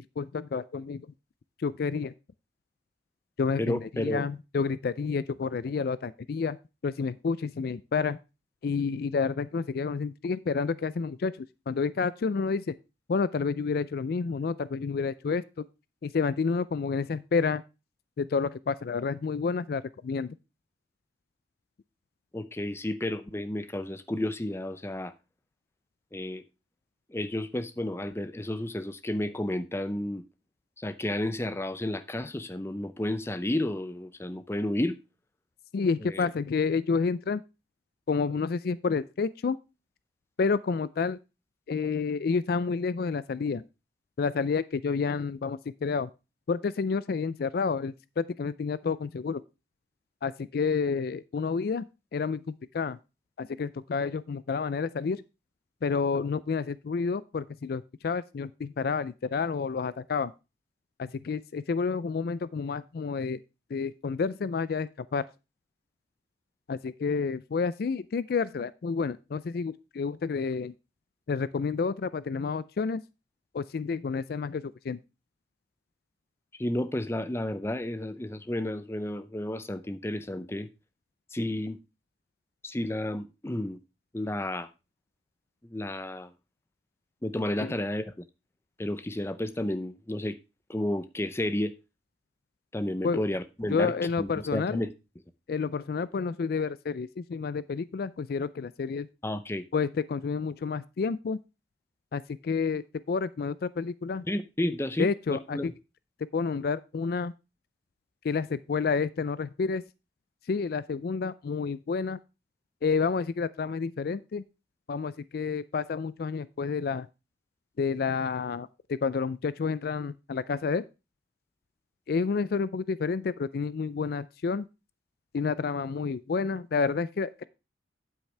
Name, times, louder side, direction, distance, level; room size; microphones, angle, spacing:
voice 1, 0.2-1.1 1.6-2.1 3.4-6.6 6.8-8.2 8.6-12.7 13.1-15.4 16.0-17.6 18.2-20.3 35.7-37.4 38.1-39.6 40.4-41.2 41.7-43.6 44.2-46.1 46.5-49.4 50.2-51.8 52.1-53.0 53.4-55.2 55.8-60.3 61.0-63.4 63.7-65.2 66.7-70.7 71.3-73.0 73.5-75.0 87.6-87.7 93.0-93.3 93.7-94.8 95.5-99.1 99.7-101.4 102.1-104.3 105.0-105.7 106.3-107.3 108.2-109.8 110.5-112.2 112.8-114.4 114.9-117.1 117.8-120.8 122.1-124.7 125.3-127.5, left 5 dB, 55° left, 0.4 m, -29 dB
voice 2, 3.6-4.2 22.3-25.1 26.1-26.4 27.1-30.2 30.8-35.0 36.0-36.3 76.6-80.7 81.3-81.8 82.6-83.8 84.1-84.7 85.6-86.3 87.2-88.1 88.8-90.4 90.7-91.7 92.7-93.9 94.2-94.9 99.2-99.6 104.2-105.7, left 1 dB, 15° left, 0.6 m, -31 dB
9.1 x 8.2 x 3.3 m
head